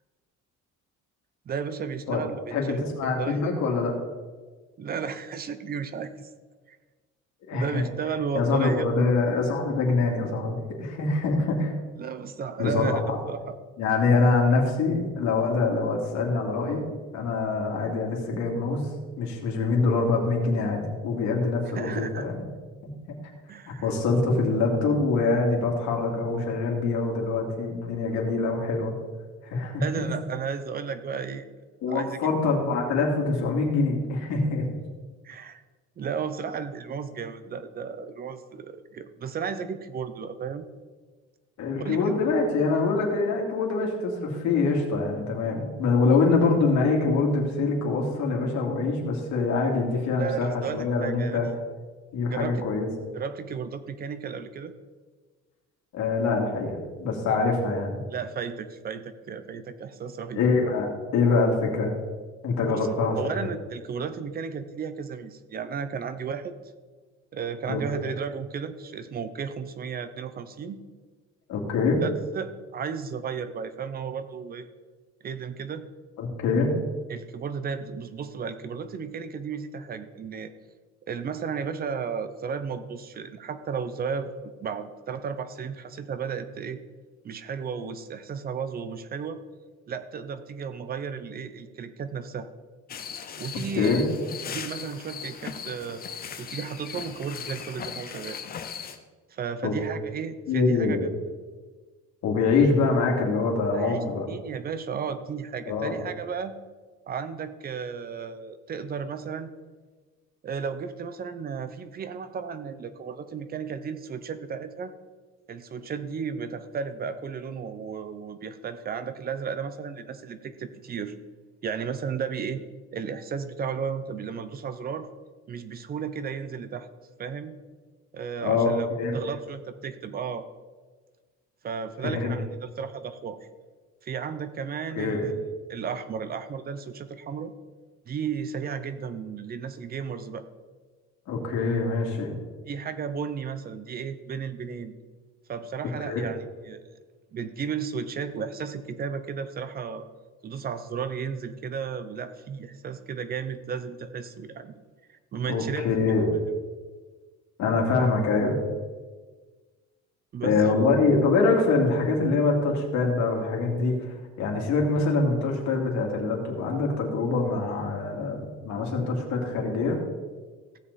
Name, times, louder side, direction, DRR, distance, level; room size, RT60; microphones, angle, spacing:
voice 1, 1.5-2.8 3.2-3.5 4.8-6.3 6.7-6.8 7.5-8.9 12.0-13.0 13.3-13.6 21.7-22.3 23.5-23.9 29.8-31.4 31.9-32.3 35.2-35.6 36.0-40.7 41.8-42.1 50.2-51.4 52.3-52.6 53.1-54.7 58.1-60.5 62.6-62.9 63.2-66.5 67.3-70.8 72.0-74.7 75.2-75.9 77.1-80.5 81.0-86.8 87.2-89.4 89.9-92.5 93.4-94.0 94.5-96.1 96.4-98.4 99.3-101.0 103.7-106.6 107.1-109.5 110.4-114.9 115.5-121.2 121.6-122.6 122.9-125.1 125.5-126.9 127.2-127.6 128.1-128.9 129.1-130.5 131.6-133.4 134.0-135.3 135.7-137.5 138.1-140.5 142.7-144.9 145.5-146.8 147.3-150.1 150.4-154.8 155.3-155.9 160.3-160.6, right 6 dB, 30° right, 11 dB, 0.6 m, -34 dB
voice 2, 2.5-3.9 7.5-7.8 8.3-11.7 12.6-13.2 13.8-16.9 17.1-18.9 19.2-22.3 22.8-22.9 23.7-28.9 29.4-30.1 31.8-34.6 41.6-51.5 52.1-52.9 55.9-58.0 60.4-60.9 61.1-61.9 62.4-63.5 67.7-68.1 71.5-72.0 76.2-76.7 93.8-94.0 99.6-99.7 100.5-101.0 102.2-104.3 105.7-105.9 128.4-129.2 132.0-132.4 134.9-135.2 141.3-142.3 146.0-146.3 155.5-156.3 157.6-158.5 160.4-164.1 164.4-170.0, left 3 dB, 70° left, 0 dB, 2.6 m, -24 dB
sound 1, 92.9-99.0, left 7 dB, 30° left, 0.7 m, -38 dB
16.5 x 7.3 x 4.1 m, 1.4 s
cardioid pair, 175°, 29 cm